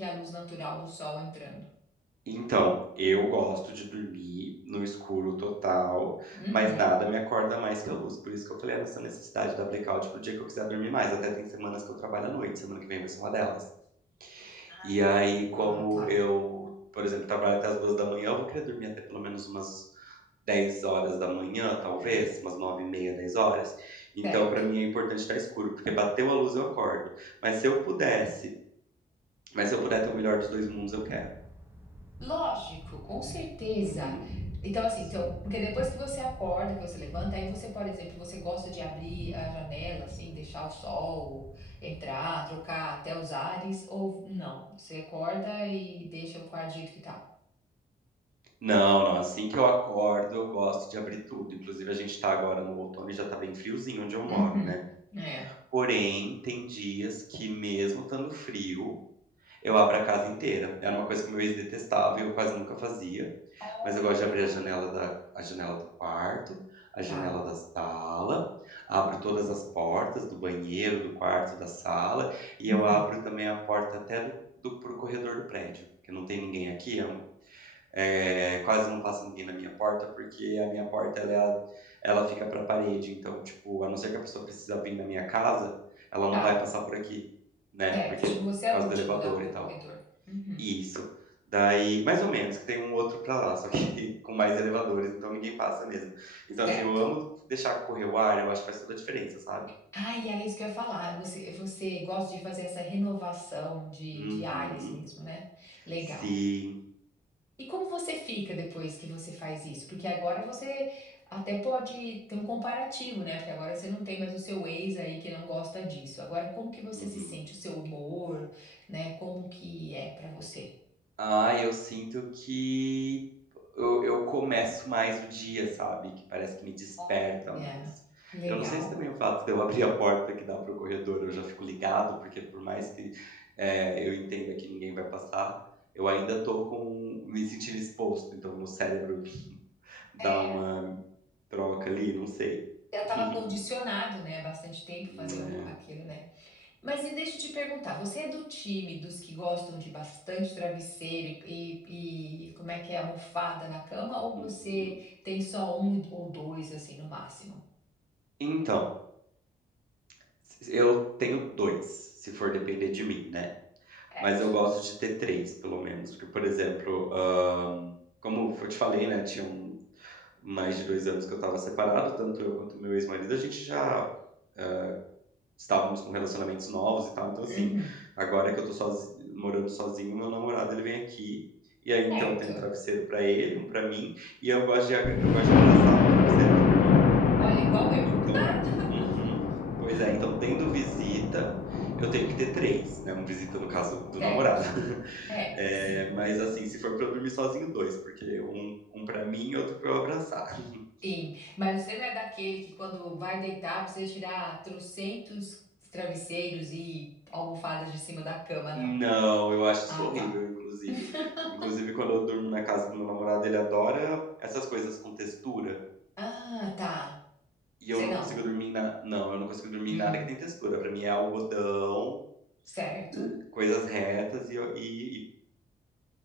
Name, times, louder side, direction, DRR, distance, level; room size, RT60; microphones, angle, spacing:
voice 1, 0.0-1.7 6.3-6.9 14.7-14.9 15.6-16.1 21.8-22.3 24.2-24.4 32.2-47.2 54.3-54.8 55.1-55.5 63.6-64.6 67.1-67.3 72.6-73.0 86.3-86.5 87.9-90.0 90.3-90.7 96.7-96.8 99.9-106.3 107.6-120.7 127.0-127.3 127.5-127.9 128.3-128.9 140.2-140.5 142.9-157.6 164.1-164.5 177.5-177.9 182.1-182.6 187.4-189.6 189.9-190.0 192.0-192.4 194.2-194.4 195.3-195.5 195.8-196.0 201.0-205.5 205.9-209.0 209.9-210.3 210.9-211.5 212.2-212.4 216.2-217.1 217.9-218.3 219.9-220.3 222.7-223.3, left 1 dB, 15° left, -3 dB, 1.7 m, -36 dB
voice 2, 2.3-13.6 14.2-20.2 20.5-28.5 29.5-31.3 33.8-34.2 48.6-54.8 55.7-59.0 59.5-63.3 63.6-65.1 65.3-74.3 74.6-77.2 77.5-85.7 86.0-86.5 86.9-87.2 87.7-88.0 88.2-88.3 88.7-89.7 90.6-91.0 91.5-97.2 97.5-99.6 104.1-104.9 106.2-106.8 117.0-117.3 121.2-123.2 123.7-127.7 128.2-132.3 132.5-135.5 135.9-139.4 139.9-141.0 141.5-142.6 143.2-143.3 145.1-145.7 154.4-154.9 158.4-158.9 160.6-163.5 163.9-167.9 168.2-174.1 174.6-174.9 175.7-181.4 181.9-187.0 188.3-188.4 188.9-189.4 189.8-200.8 208.8-210.9 211.6-215.8 217.8-222.2 223.1-225.3, right 2 dB, 60° right, 2 dB, 0.9 m, -30 dB
Thunder, 29.9-43.2, equal, 15° right, 0.6 m, -44 dB
Thunder 2, 185.0-194.8 195.3-195.4 195.8-195.9 196.2-196.3, left 5 dB, 55° left, 0.4 m, -24 dB
4.1 x 2.6 x 3.6 m, 0.69 s
wide cardioid pair, 120°, 16 cm